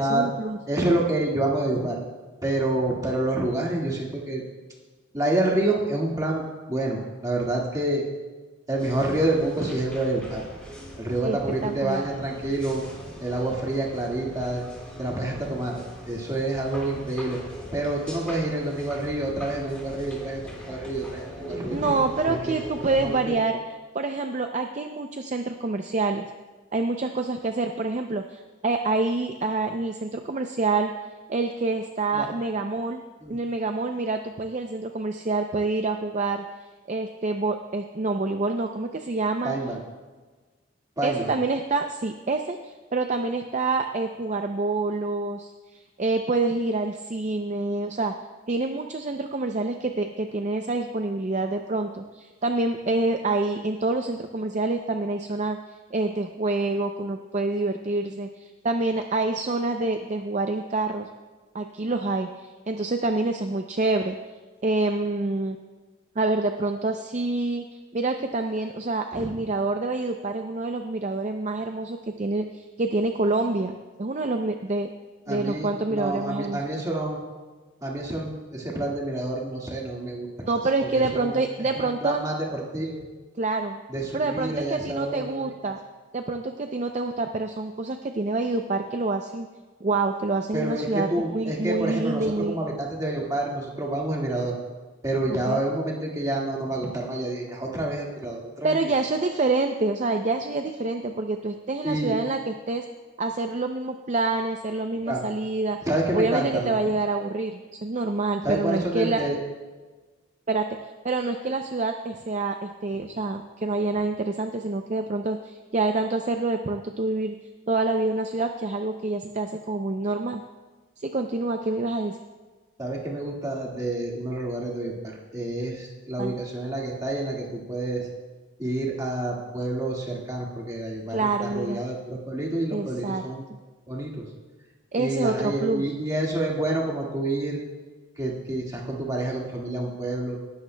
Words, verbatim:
Eso es lo que yo hago de dibujar. Pero, pero los lugares, yo siento que la ida al río es un plan bueno. La verdad que el mejor río del mundo sí es el de Valledupar. El río Guatapurí, te bañas tranquilo, el agua fría, clarita, te la puedes hasta tomar. Eso es algo increíble. Pero tú no puedes ir el domingo al río, otra vez el domingo al río, otra vez al río, otra vez al río. No, pero es que tú puedes variar. Por ejemplo, aquí hay muchos centros comerciales, hay muchas cosas que hacer. Por ejemplo, eh, ahí ah, en el centro comercial, el que está Ya. Megamall, en el Megamall, mira, tú puedes ir al centro comercial, puedes ir a jugar, este, vo- eh, no, voleibol, no, ¿cómo es que se llama? Paintball, Ese paintball. también está, sí, ese, pero también está eh, jugar bolos, eh, puedes ir al cine, o sea, tiene muchos centros comerciales que, te- que tienen esa disponibilidad de pronto. También eh, hay, en todos los centros comerciales también hay zonas eh, de juego que uno puede divertirse. También hay zonas de, de jugar en carros, aquí los hay. Entonces también eso es muy chévere. Em, a ver, de pronto así, mira que también, o sea, el mirador de Valledupar es uno de los miradores más hermosos que tiene, que tiene Colombia. Es uno de los, mi- de, A de los mí, cuantos miradores no, a más mí, a mí hermosos. eso no, a mí eso, ese plan de mirador, no sé, no me gusta No, casi, pero es que porque de eso pronto, es, de es un plan más pronto, deportivo, claro, de pero de pronto subida, es que ya a ti no te sabes. gusta, de pronto es que a ti no te gusta, pero son cosas que tiene Valledupar que lo hacen, wow, que lo hacen Pero una es que ciudad tú, muy, es que, muy por ejemplo, linda y nosotros como muy, habitantes de Valledupar, nosotros vamos al mirador, pero ya va a haber un ok. momento en que ya no nos va a gustar más, ya dije, "Ya otra vez el mirador, otra vez Pero el ya mirador". eso es diferente, o sea, ya eso ya es diferente, porque tú estés en la ciudad en la que Y, estés, hacer los mismos planes, hacer las mismas ah, salidas, ¿sabes qué me obviamente que encanta a te va a mí? llegar a aburrir, eso es normal, ¿Sabes pero no es cuáles son que el, la, el- espérate, pero no es que la ciudad eh, sea, este, o sea, que no haya nada interesante, sino que de pronto, ya de tanto hacerlo, de pronto tú vivir toda la vida en una ciudad, ya es algo que ya se te hace como muy normal. Sí, continúa, ¿qué me ibas a decir? ¿Sabes qué me gusta de uno de los lugares de Valledupar? Es la ¿Cuál? ubicación en la que está y en la que tú puedes ir a pueblos cercanos, porque Valledupar Claro, está mira, rodeado de puros pueblitos y los pueblitos son exacto. bonitos. Ese Y, es ajá, otro y, plus. y- y eso es bueno como tú ir, que, quizás con tu pareja, con tu familia a un pueblo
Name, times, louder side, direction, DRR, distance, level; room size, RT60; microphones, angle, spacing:
voice 1, 0.1-0.6 11.2-12.1 21.7-23.6 23.9-26.3 26.7-30.9 31.3-33.0 33.3-36.4 36.9-39.5 41.0-45.5 46.0-48.1 48.5-55.6 55.9-61.1 61.5-64.2 64.6-65.6 66.2-67.6 67.9-73.7 74.0-74.9 75.3-76.6 80.5-82.2 83.4-83.8 84.1-85.8 86.1-89.5 89.8-92.6 95.5-95.6 98.6-102.8 103.2-105.8 106.1-109.2 110.5-117.4 117.7-120.4 121.0-122.2 126.2-126.4 131.1-131.8 132.7-133.2 134.9-135.8, right 3 dB, 35° right, 5 dB, 0.5 m, -27 dB
voice 2, 0.7-2.0 2.4-4.4 5.1-6.4 6.7-8.0 8.7-10.4 11.0-12.8 13.2-14.6 15.0-15.8 16.1-17.4 17.7-21.8 22.3-23.3 32.1-32.3 33.2-33.4 39.4-39.8 41.0-41.3 69.1-69.3 75.3-77.2 77.8-80.3 80.8-81.4 81.7-83.1 83.9-85.5 90.5-94.5 95.0-99.1 101.8-102.2 105.1-105.2 105.9-106.7 108.4-109.4 122.8-128.1 128.6-133.4 133.9-134.3 135.0-137.6 138.2-140.4, right 2 dB, 15° right, -3 dB, 1.8 m, -28 dB
sound 1, 8.8-23.2, equal, 5° left, 3.1 m, -40 dB
19.0 x 12.0 x 2.2 m, 1.3 s
head